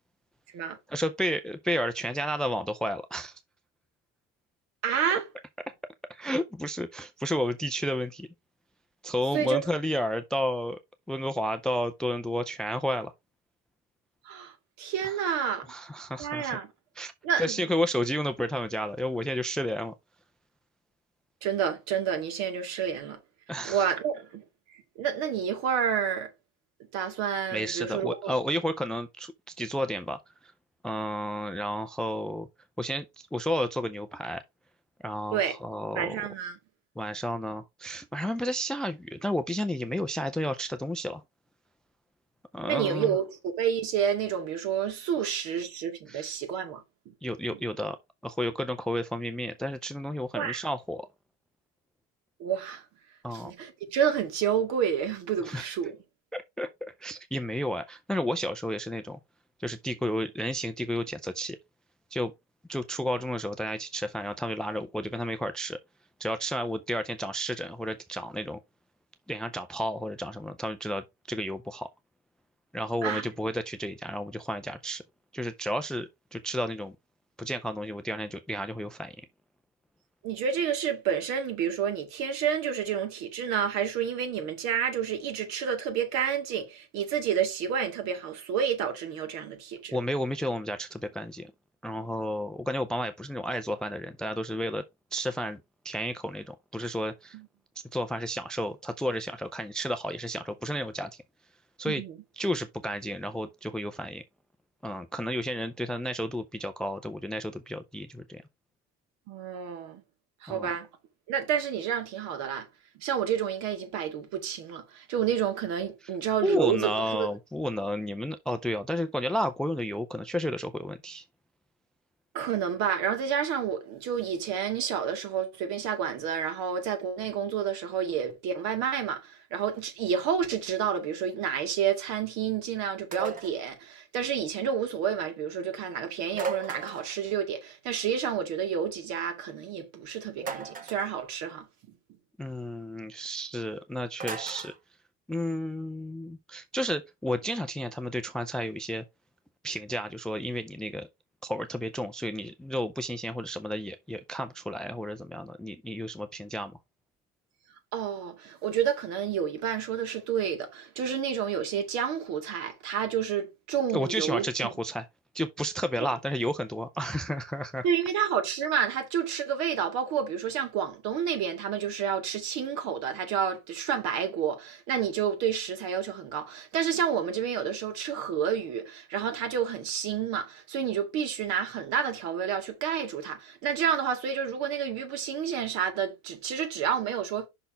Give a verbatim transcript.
什么？他说贝贝尔全加拿大的网都坏了。啊？不是不是我们地区的问题，从蒙特利尔到温哥华到多伦多全坏了。天哪！妈呀！那幸亏我手机用的不是他们家的，要不我现在就失联了。真的真的，你现在就失联了。哇，那那你一会儿打算？没事的，我呃我一会儿可能自己做点吧，嗯，然后我先我说我做个牛排，然后对晚上呢？晚上呢？晚上外面在下雨，但是我冰箱里已经没有下一顿要吃的东西了。那你有储备一些那种比如说速食食品的习惯吗？有有有的，会有各种口味的方便面，但是吃的东西我很容易上火。哇，哦，你真的很娇贵，不得不说。也没有哎，但是我小时候也是那种，就是地沟油人形地沟油检测器，就就初高中的时候大家一起吃饭，然后他们就拉着我就跟他们一块儿吃，只要吃完我第二天长湿疹或者长那种脸上长泡或者长什么，他们知道这个油不好。然后我们就不会再去这一家，然后我们就换一家吃。就是只要是就吃到那种不健康的东西，我第二天就脸上就会有反应。你觉得这个是本身你比如说你天生就是这种体质呢，还是说因为你们家就是一直吃的特别干净，你自己的习惯也特别好，所以导致你有这样的体质？我没我没觉得我们家吃特别干净，然后我感觉我爸妈也不是那种爱做饭的人，大家都是为了吃饭填一口那种，不是说做饭是享受，他做着享受，看你吃的好也是享受，不是那种家庭。所以就是不干净，然后就会有反应。嗯，可能有些人对它的耐受度比较高，对我觉得耐受度比较低，就是这样。哦，好吧，嗯、那但是你这样挺好的啦。像我这种应该已经百毒不侵了，就我那种可能你知道不能不能你们哦对哦，但是感觉辣锅用的油可能确实有的时候会有问题。可能吧，然后再加上我就以前你小的时候随便下馆子，然后在国内工作的时候也点外卖嘛。然后以后是知道了，比如说哪一些餐厅尽量就不要点，但是以前就无所谓嘛，比如说就看哪个便宜或者哪个好吃就点。但实际上我觉得有几家可能也不是特别干净，虽然好吃哈。嗯，是，那确实，嗯，就是我经常听见他们对川菜有一些评价，就说因为你那个口味特别重，所以你肉不新鲜或者什么的也也看不出来或者怎么样的，你你有什么评价吗？哦，我觉得可能有一半说的是对的，就是那种有些江湖菜，它就是重油。我就喜欢吃江湖菜，就不是特别辣，但是油很多。对，因为它好吃嘛，它就吃个味道。包括比如说像广东那边，他们就是要吃清口的，它就要涮白锅，那你就对食材要求很高。但是像我们这边有的时候吃河鱼，然后它就很腥嘛，所以你就必须拿很大的调味料去盖住它。那这样的话，所以就如果那个鱼不新鲜啥的，只其实只要没有说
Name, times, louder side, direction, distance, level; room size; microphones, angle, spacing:
voice 1, 0.9-3.4 6.1-8.3 9.0-10.8 11.1-13.1 15.0-15.1 15.7-16.6 17.0-17.1 17.4-19.9 23.5-23.9 27.5-30.5 30.8-32.5 32.8-34.4 35.0-36.2 37.0-41.2 42.5-43.2 46.1-46.3 47.2-48.0 48.2-51.1 53.2-53.5 55.4-55.7 56.3-59.2 59.6-61.6 62.1-62.3 62.7-65.8 66.2-68.6 69.3-71.9 72.7-75.0 75.3-77.0 77.4-79.2 89.9-91.5 91.8-94.8 95.1-97.4 97.9-101.1 101.8-102.0 102.4-104.2 104.8-108.4 110.5-110.7 116.4-121.2 142.4-144.7 145.3-149.0 149.6-151.1 151.4-156.8 163.9-165.1 165.3-167.8, equal, 5° left, 0.3 m, -32 dB
voice 2, 4.8-5.3 9.3-9.6 14.3-15.7 16.2-16.7 17.2-17.6 21.4-23.2 23.6-26.3 26.9-28.3 35.3-35.5 36.0-36.6 42.7-47.1 50.4-50.6 52.4-52.8 53.3-56.0 73.0-73.2 80.2-90.0 97.3-97.4 101.9-102.1 109.3-110.0 110.4-110.9 111.3-112.7 113.0-117.3 122.3-141.7 157.9-164.7 166.0-166.1 167.8-187.5, right 8 dB, 60° right, 2.1 m, -29 dB
sound 1, 133.1-133.6 136.3-137.2 140.4-141.1 144.2-144.8, right 5 dB, 25° right, 1.1 m, -36 dB
5.7 x 4.0 x 5.0 m
cardioid pair, 135°, 31 cm